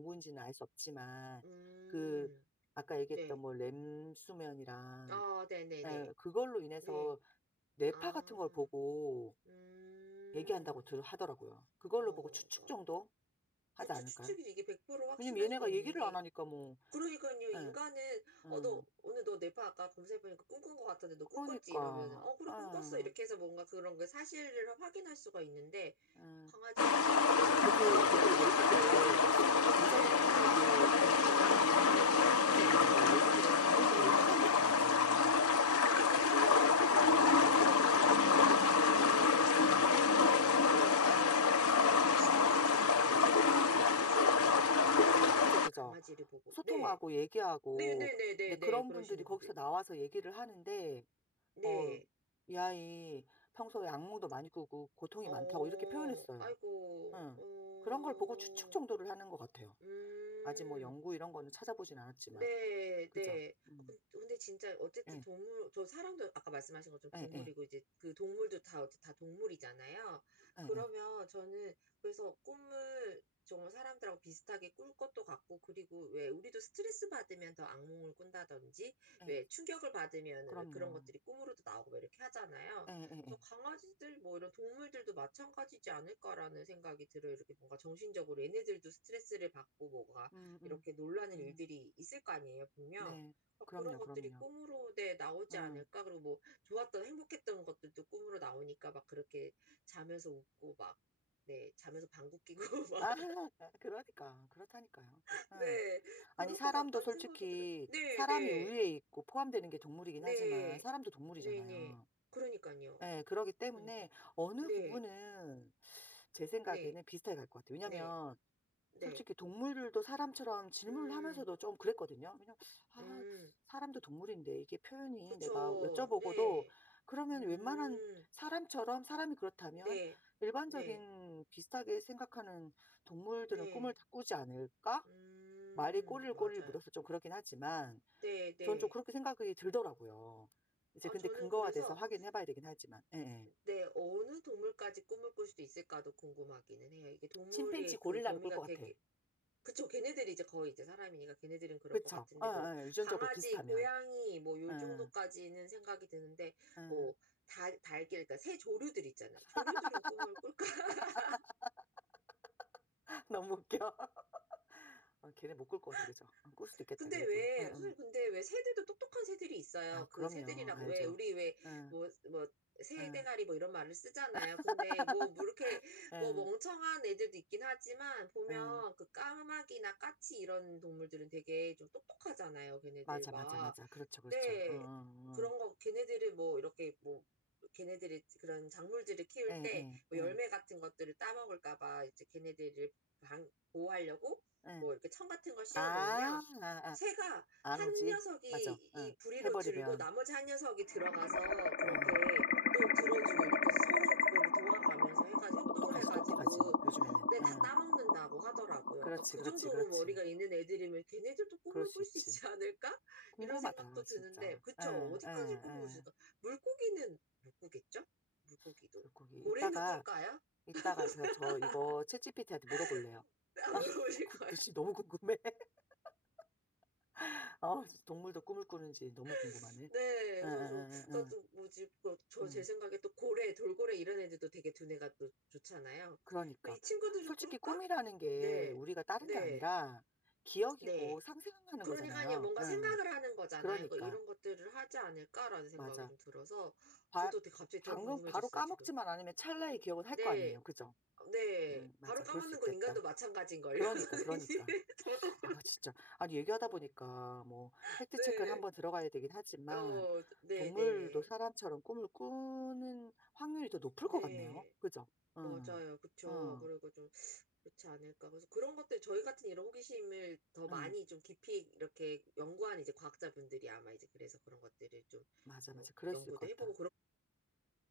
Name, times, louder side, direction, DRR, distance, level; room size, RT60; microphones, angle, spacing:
voice 1, 0.0-1.4 1.9-2.3 2.8-5.2 5.8-7.2 7.8-9.3 10.3-13.1 13.8-14.3 15.2-16.8 17.5-17.7 18.4-18.8 21.4-23.1 26.2-26.5 27.6-29.4 29.8-35.4 39.5-39.8 45.4-46.0 46.5-48.1 48.5-51.0 51.6-52.0 52.5-53.2 53.5-56.5 57.1-57.4 57.8-59.7 60.4-62.4 63.2-63.4 63.7-63.9 65.1-65.2 67.1-67.5 70.6-70.8 79.2-79.4 80.5-81.0 82.9-83.4 90.3-90.8 91.3-91.6 93.0-93.3 93.7-94.4 95.5-95.8 103.0-105.2 105.5-105.8 106.4-107.9 108.2-112.0 113.0-118.4 119.0-126.6 127.1-128.0 128.3-130.0 130.4-135.0 135.7-138.0 138.6-140.5 140.9-143.5 147.5-148.9 151.9-153.8 154.7-155.1 156.8-157.1 159.5-159.8 160.2-160.3 163.1-165.9 166.6-167.2 167.6-167.9 169.9-171.1 171.6-171.9 173.0-173.2 174.3-174.8 175.6-175.8 176.1-176.5 178.5-178.8 183.1-184.3 184.7-185.5 189.5-190.3 194.7-194.9 195.7-197.0 197.6-198.2 198.5-199.1 199.4-200.0 201.8-202.2 205.9-207.7 209.0-210.0 211.7-212.2 213.4-214.5 214.8-216.0 218.6-218.7 219.2-220.0 220.8-223.2 223.7-223.9 224.5-225.7 226.0-226.5 227.1-229.9 230.4-231.3 232.4-232.6 236.3-236.8 237.5-240.0 240.4-241.3 241.7-243.0 243.6-244.2 245.8-246.1 247.1-247.3 247.8-250.9 251.7-252.4 252.9-253.0 253.8-254.7 255.1-257.8 258.2-260.0 260.6-265.1 265.4-265.8 266.3-266.7 270.7-270.9 275.4-276.2, left 1 dB, 10° left, 5.0 m, -44 dB
voice 2, 1.4-2.4 3.1-3.4 5.1-6.1 6.8-7.1 7.9-8.4 9.5-10.7 12.0-12.2 12.6-12.7 13.8-13.9 14.3-16.1 16.9-25.9 26.5-30.2 31.1-31.4 32.5-32.7 33.9-34.2 35.8-39.5 39.8-41.5 41.8-45.5 45.8-47.0 47.7-49.5 51.6-52.0 55.2-58.8 59.8-60.9 62.3-63.5 63.9-71.7 72.0-73.2 73.5-82.9 83.4-93.2 93.6-100.9 101.5-103.1 105.3-108.7 110.2-110.8 111.4-111.9 112.3-113.0 113.8-113.9 114.6-115.0 116.7-116.9 117.9-118.1 118.9-119.2 120.9-121.4 123.0-123.5 125.4-126.7 127.3-128.2 129.8-130.2 130.7-131.0 133.5-133.9 135.1-136.7 138.2-138.9 141.0-142.0 143.7-148.8 149.6-152.0 152.5-152.7 153.0-157.1 157.5-161.4 165.9-166.1 166.7-172.5 172.8-184.0 184.3-184.9 185.3-187.2 187.7-189.9 190.1-192.9 193.2-194.4 194.8-196.4 196.9-202.5 202.7-217.2 217.6-218.0 218.5-219.1 219.4-220.4 220.7-221.9 222.7-223.0 223.6-224.6 229.2-236.2 236.6-237.8 238.4-238.8 239.2-239.6 240.8-241.1 241.8-247.4 247.7-248.6 250.2-250.6 251.2-255.6 257.8-258.6 259.7-261.2 264.0-264.6 265.4-267.4 267.8-275.2 275.7-275.9 276.1-276.9, right 2 dB, 50° right, 6.1 m, -44 dB
sound 1, 26.8-45.7, left 5 dB, 85° left, 1.3 m, -28 dB
sound 2, 201.0-209.5, left 4 dB, 45° left, 4.2 m, -34 dB
open air
head